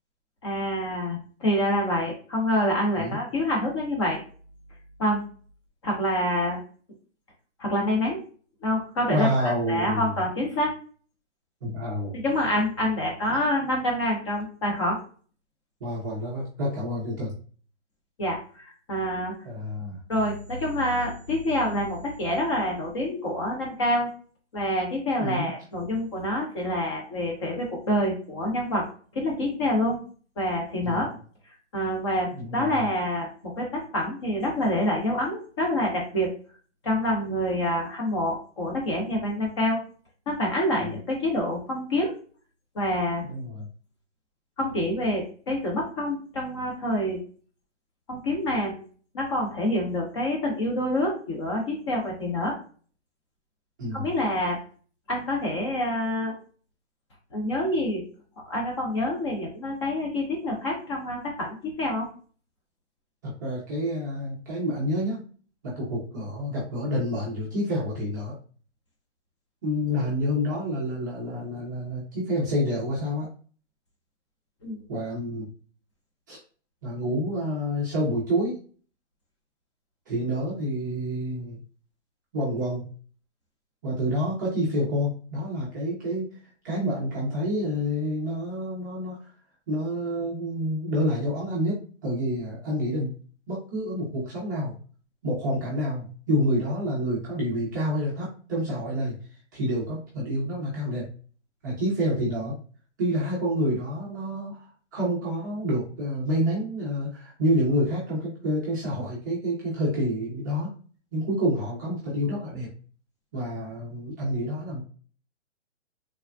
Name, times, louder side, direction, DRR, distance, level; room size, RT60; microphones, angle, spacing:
voice 1, 0.4-4.2 5.0-5.2 5.8-6.6 7.6-8.2 8.6-10.7 12.1-15.0 18.2-19.3 20.1-24.1 24.5-28.9 29.1-30.0 30.4-31.1 31.7-36.3 36.8-39.8 40.3-42.1 42.7-43.2 44.6-47.2 48.1-48.8 49.1-52.6 53.9-54.6 55.1-56.3 57.3-58.0 58.5-62.1 74.6-74.8, left 1 dB, 25° left, 0 dB, 0.6 m, -27 dB
voice 2, 9.1-10.1 11.6-12.2 15.8-17.3 19.4-20.0 25.2-25.5 30.8-31.0 32.3-32.9 40.8-41.0 43.2-43.7 53.8-54.1 63.2-65.2 65.6-68.3 69.6-73.3 74.9-75.5 76.3-76.4 76.8-78.6 80.1-81.6 82.3-82.8 83.8-86.3 86.6-89.3 89.7-93.1 93.5-94.8 95.2-99.2 99.5-101.1 101.6-102.6 103.0-104.7 104.9-110.7 111.1-112.7 113.3-114.8, equal, 15° right, -7 dB, 0.5 m, -28 dB
3.3 x 2.1 x 2.4 m, 0.41 s
hypercardioid pair, 155°, 36 cm